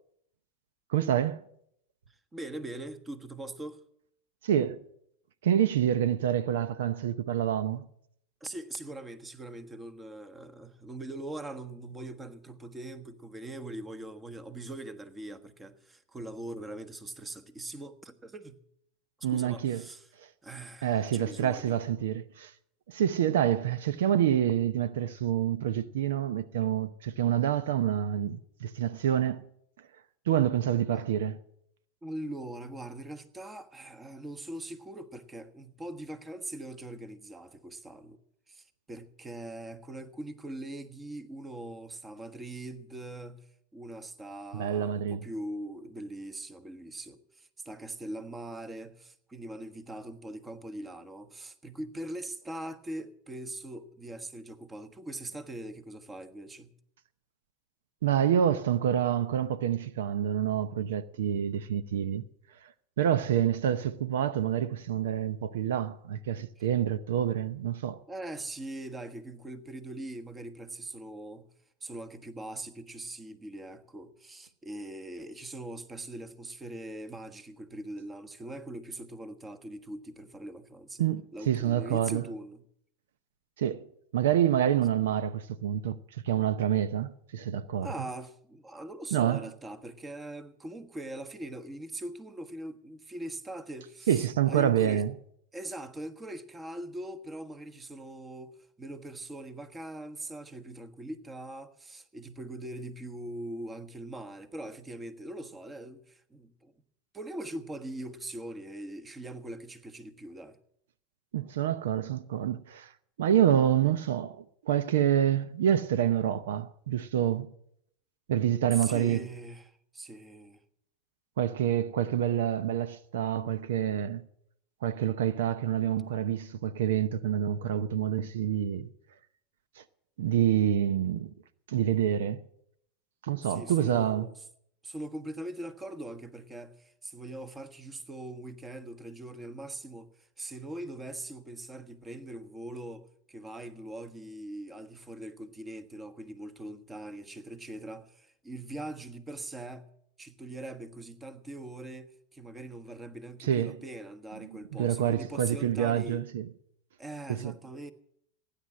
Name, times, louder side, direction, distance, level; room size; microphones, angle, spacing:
voice 1, 0.9-1.4 4.4-4.8 5.4-7.9 19.2-19.8 20.8-22.5 22.9-29.5 30.3-31.4 44.5-45.3 58.0-62.2 63.0-68.0 81.0-82.2 83.6-83.8 84.1-86.0 86.2-87.9 89.1-89.5 94.1-95.1 111.3-112.9 113.2-117.5 118.3-119.2 121.4-124.3 124.8-128.9 129.8-129.9 130.2-131.3 131.7-132.4 133.2-134.3 153.4-153.8 154.4-156.5 157.3-157.5, right 10 dB, 85° right, 0.7 m, -27 dB
voice 2, 2.1-3.8 8.4-18.6 19.2-20.1 20.4-21.8 30.9-31.1 32.0-38.2 38.5-56.8 66.6-66.7 68.1-71.5 71.8-81.1 81.3-82.6 87.8-95.1 95.5-106.7 107.1-110.6 118.7-120.6 133.4-134.4 134.8-149.9 150.2-156.2 157.0-157.9, right 1 dB, 15° right, 1.3 m, -42 dB
16.0 x 10.0 x 7.6 m
supercardioid pair, 115°, 0 cm